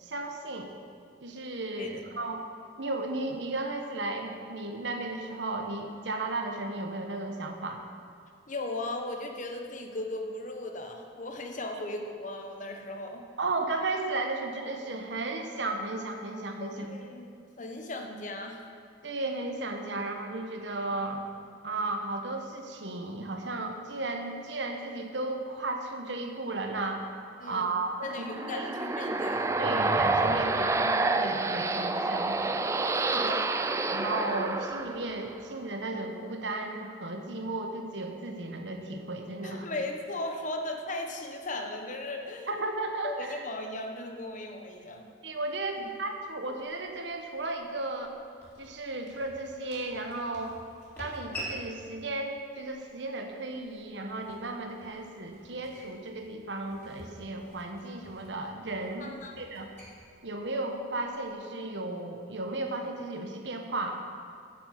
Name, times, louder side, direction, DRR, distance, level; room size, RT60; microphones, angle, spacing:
voice 1, 0.0-0.7 1.2-2.4 2.8-7.8 13.4-17.0 19.0-21.2 21.6-27.1 27.5-28.3 28.6-28.7 29.6-32.6 33.9-39.7 42.5-43.4 45.2-48.1 48.6-50.5 51.0-59.7 60.2-64.0, right 2 dB, 75° right, 4 dB, 1.2 m, -34 dB
voice 2, 1.8-2.2 8.5-13.3 16.6-18.6 27.4-27.7 28.0-29.5 32.8-33.6 39.4-42.5 43.0-45.0 45.8-45.9 59.0-59.4, left 2 dB, 45° left, 3 dB, 1.2 m, -37 dB
sound 1, 27.9-35.4, right 3 dB, 15° right, 0.4 m, -28 dB
sound 2, 45.3-61.4, equal, 15° left, 3.4 m, -49 dB
9.7 x 7.8 x 7.6 m, 2.2 s
head